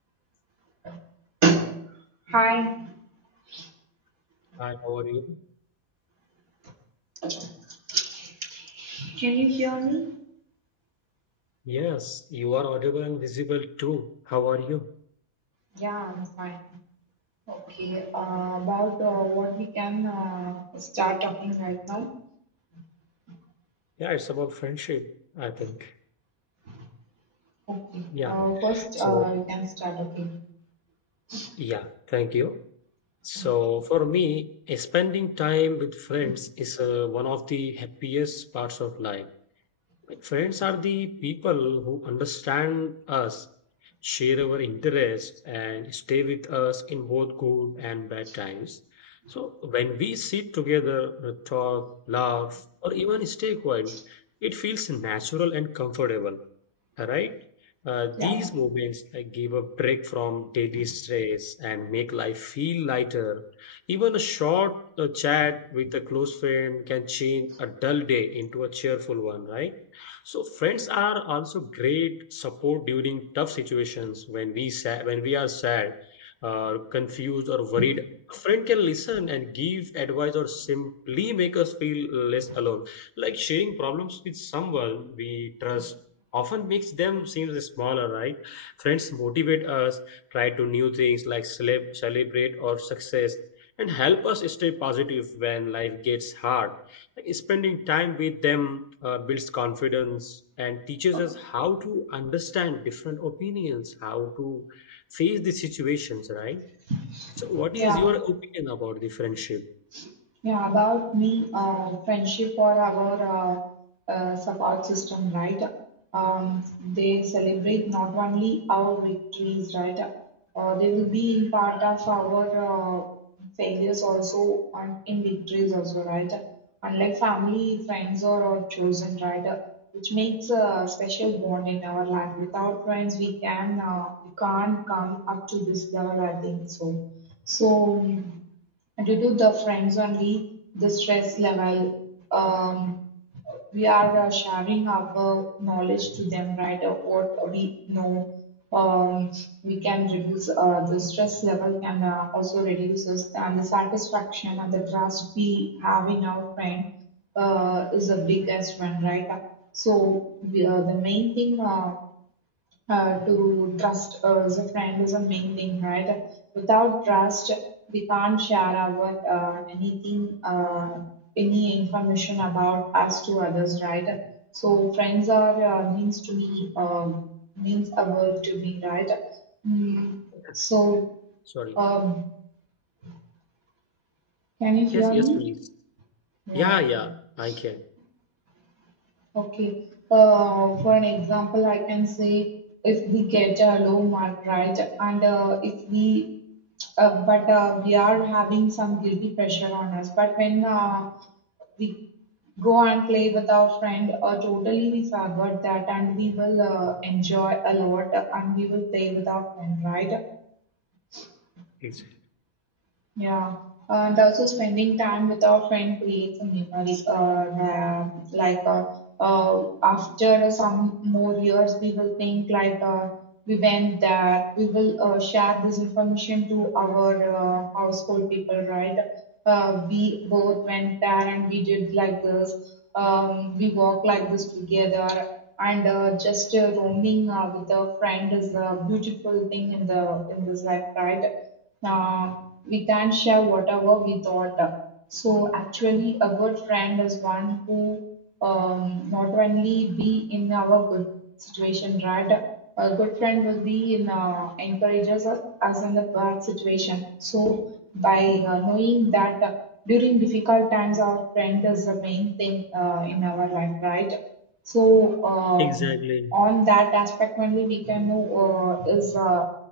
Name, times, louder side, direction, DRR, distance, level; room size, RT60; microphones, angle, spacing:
voice 1, 1.4-1.7 2.3-2.8 3.5-3.7 7.2-7.5 7.9-10.1 15.8-16.6 17.5-22.1 25.6-25.7 27.7-30.4 31.3-31.5 33.4-33.5 36.2-36.3 48.3-48.4 58.2-58.5 101.1-101.2 106.9-107.3 107.7-108.1 109.9-110.0 110.4-113.6 114.1-115.7 116.1-120.1 120.5-123.0 123.6-126.4 126.8-129.6 130.0-134.1 134.4-137.0 137.5-138.4 139.0-140.4 140.7-141.9 142.3-143.0 143.5-148.2 148.7-156.8 157.4-159.4 159.7-161.9 162.9-166.2 166.5-167.6 167.9-171.0 171.4-174.2 174.5-177.2 177.6-179.2 179.6-180.1 180.5-181.0 181.8-182.2 183.0-183.1 184.6-185.4 186.5-186.8 187.5-187.6 189.3-189.7 190.1-192.4 192.8-196.3 197.0-201.1 201.8-201.9 202.6-210.2 211.1-211.3 213.2-213.5 213.9-218.8 219.2-223.1 223.5-229.1 229.5-232.5 232.9-235.2 235.6-241.3 241.8-242.3 242.6-244.7 245.1-248.0 248.4-251.0 251.4-252.4 252.8-257.6 257.9-259.5 259.9-264.2 264.7-265.9 266.3-269.4, right 3 dB, 80° right, 2 dB, 2.8 m, -23 dB
voice 2, 4.6-5.4 11.7-14.9 24.0-25.1 25.3-25.9 28.1-29.2 31.6-32.6 33.2-39.3 40.1-43.5 44.0-56.4 57.0-57.3 57.8-78.0 78.3-85.9 86.3-93.4 93.8-106.7 107.4-109.6 180.3-180.5 181.5-181.8 184.9-185.6 186.5-187.1 187.4-187.8 211.8-212.0 265.6-266.3, left 8 dB, 70° left, 13 dB, 1.1 m, -27 dB
24.5 x 12.0 x 4.7 m, 0.68 s
omnidirectional pair, 1.5 m